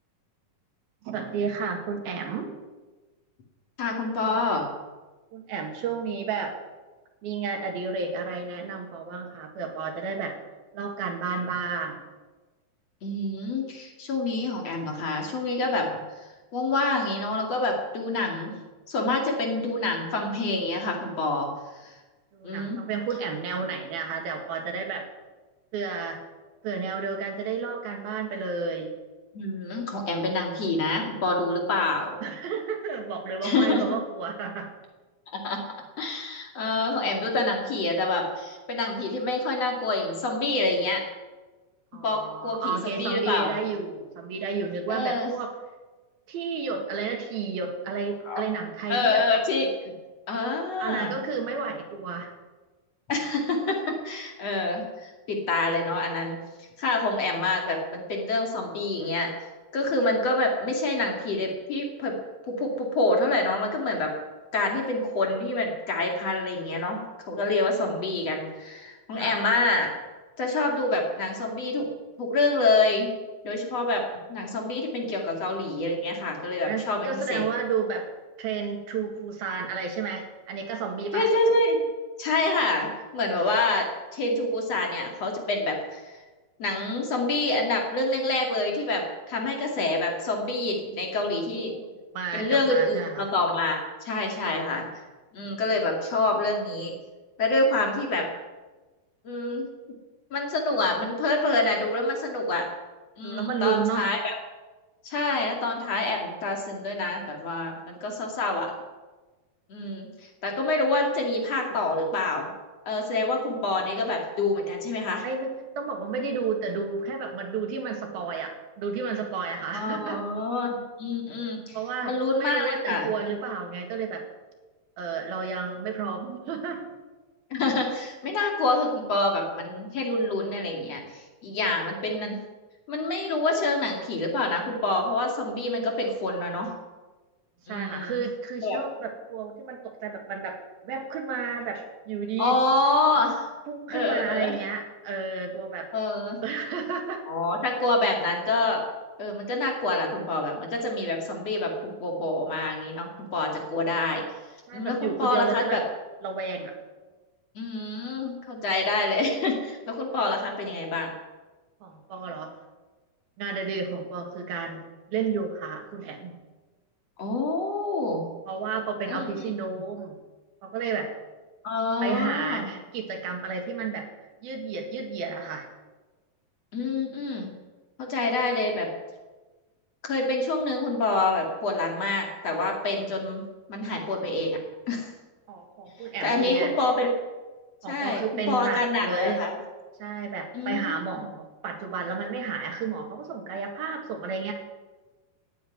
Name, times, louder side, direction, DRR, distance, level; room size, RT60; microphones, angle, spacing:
voice 1, 1.0-2.5 5.3-6.5 7.2-10.4 10.7-12.0 22.3-25.1 25.7-26.2 26.6-28.9 32.2-34.7 41.9-45.5 46.3-49.2 50.8-52.3 69.2-69.4 76.7-78.1 78.4-81.3 91.6-93.3 95.5-95.6 103.2-104.1 115.2-120.2 121.7-122.1 122.4-124.2 125.0-126.9 137.7-140.6 140.8-142.6 143.7-145.9 146.4-147.2 154.7-155.8 156.2-156.7 161.8-162.5 163.4-166.4 168.5-170.2 170.6-171.1 172.0-174.1 174.4-175.7 185.5-186.7 187.8-189.5 190.0-194.5, right 5 dB, 85° right, 3 dB, 3.9 m, -31 dB
voice 2, 3.8-4.7 13.0-16.0 16.5-18.6 18.9-21.5 21.8-22.0 22.4-22.8 29.3-32.2 33.4-33.8 35.3-35.6 36.0-41.0 42.0-43.5 44.9-45.3 48.3-48.4 48.9-49.9 50.3-51.2 53.1-59.3 59.7-62.1 62.5-64.1 64.5-69.9 70.4-71.9 72.2-73.1 73.4-77.4 81.1-81.8 82.2-86.2 86.6-91.7 92.3-94.9 95.3-97.0 97.4-98.3 99.2-99.7 100.3-102.6 103.2-104.3 105.0-108.7 109.7-112.5 112.9-115.2 119.7-121.8 122.0-123.1 127.5-132.4 132.9-136.7 137.7-138.2 138.6-138.8 142.4-143.5 143.9-144.5 145.9-146.4 147.3-148.8 149.2-154.2 154.7-155.8 157.5-161.1 167.2-168.3 169.1-169.3 171.6-172.7 176.7-177.5 178.0-178.9 180.0-183.4 183.7-184.6 184.9-185.1 186.2-187.1 187.9-189.5 190.5-191.2, left 2 dB, 50° left, 1 dB, 3.2 m, -27 dB
17.5 x 8.3 x 9.5 m, 1.2 s
omnidirectional pair, 4.1 m